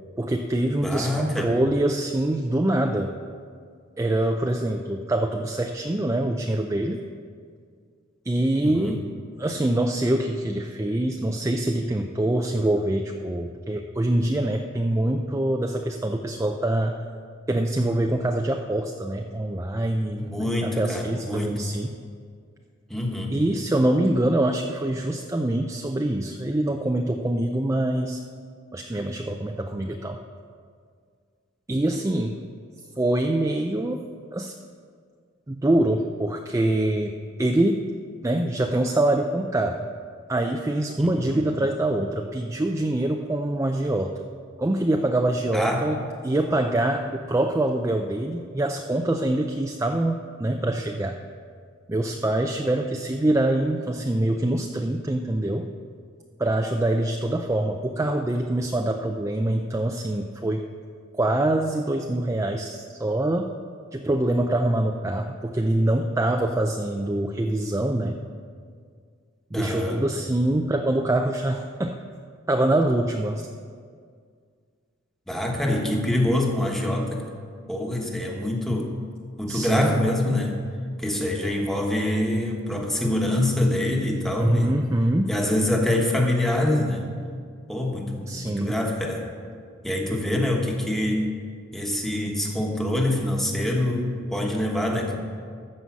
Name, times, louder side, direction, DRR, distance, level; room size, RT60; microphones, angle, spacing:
voice 1, 0.2-3.1 4.0-7.0 8.3-9.1 9.4-17.0 17.5-21.9 23.3-28.2 28.7-30.2 31.7-32.4 33.0-34.0 34.3-34.6 35.5-37.1 37.4-37.9 38.2-39.9 40.3-44.2 44.6-51.2 51.9-55.7 56.4-60.6 61.1-63.5 63.9-68.2 69.5-72.0 72.5-73.5 79.5-80.0 84.4-85.3 88.3-88.8, right 1 dB, 15° right, 3 dB, 0.4 m, -24 dB
voice 2, 0.8-1.6 8.6-9.0 20.2-21.6 22.9-23.4 41.0-41.4 45.5-45.9 69.5-70.0 75.3-77.3 77.7-78.9 79.4-80.6 81.0-84.7 85.3-87.1 87.7-89.3 89.8-91.3 91.7-95.1, left 1 dB, ahead, 0 dB, 1.3 m, -25 dB
14.5 x 5.6 x 7.2 m, 2.1 s
head